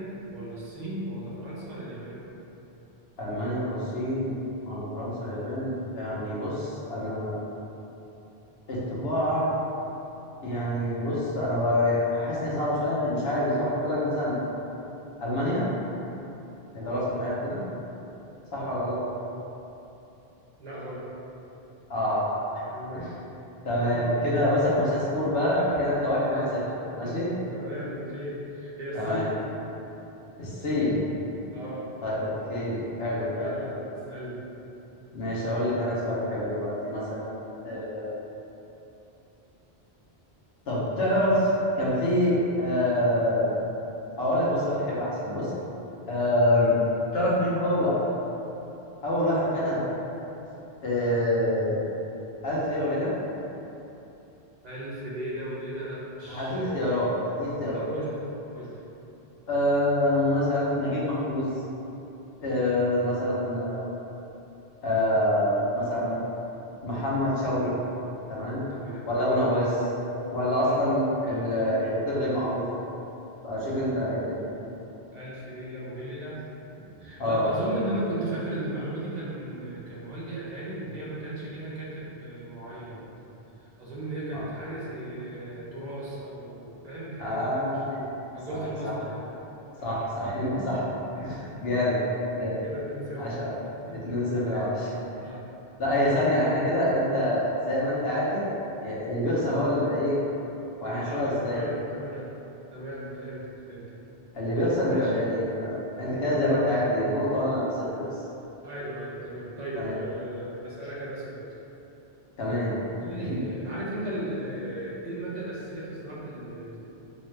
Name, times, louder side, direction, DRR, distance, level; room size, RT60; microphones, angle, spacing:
voice 1, 0.3-2.2 16.8-17.1 18.5-18.7 20.6-21.1 22.6-23.1 23.8-24.0 25.6-25.8 26.1-26.4 26.9-29.4 31.5-31.9 33.3-34.4 54.6-56.9 57.7-58.1 58.5-58.8 62.6-62.8 68.7-69.0 69.4-69.5 70.6-70.8 75.1-76.4 76.8-83.1 83.8-87.7 88.3-89.3 89.8-90.1 92.6-93.3 93.9-94.2 94.5-94.7 95.2-95.4 101.0-102.3 102.7-103.9 104.8-105.1 106.5-106.7 108.6-111.6 113.0-116.8, right 1 dB, 45° right, -7 dB, 0.8 m, -36 dB
voice 2, 3.2-4.3 4.7-7.4 8.7-9.5 10.4-14.4 15.2-15.7 16.7-17.6 18.5-19.0 21.9-22.6 22.9-23.0 23.6-26.6 27.0-27.3 28.9-29.3 30.4-31.0 32.0-33.7 35.1-37.4 37.6-38.1 40.7-43.5 44.2-45.5 46.1-46.8 47.1-48.0 49.0-49.8 50.8-51.8 52.4-53.1 56.3-57.1 57.4-57.9 59.5-61.5 62.4-63.8 64.8-66.2 66.8-67.7 68.3-68.6 69.0-69.7 70.3-72.6 73.4-74.4 77.2-77.5 84.3-84.4 87.2-88.0 88.5-88.6 88.8-88.9 89.8-90.8 91.2-92.0 92.3-92.6 93.2-93.5 93.9-95.0 95.8-98.5 98.8-100.2 100.8-101.6 104.3-108.1 109.8-110.0 112.4-112.8 113.2-113.4, left 1 dB, 70° left, -7 dB, 1.1 m, -26 dB
4.0 x 2.3 x 3.2 m, 3.0 s
omnidirectional pair, 1.1 m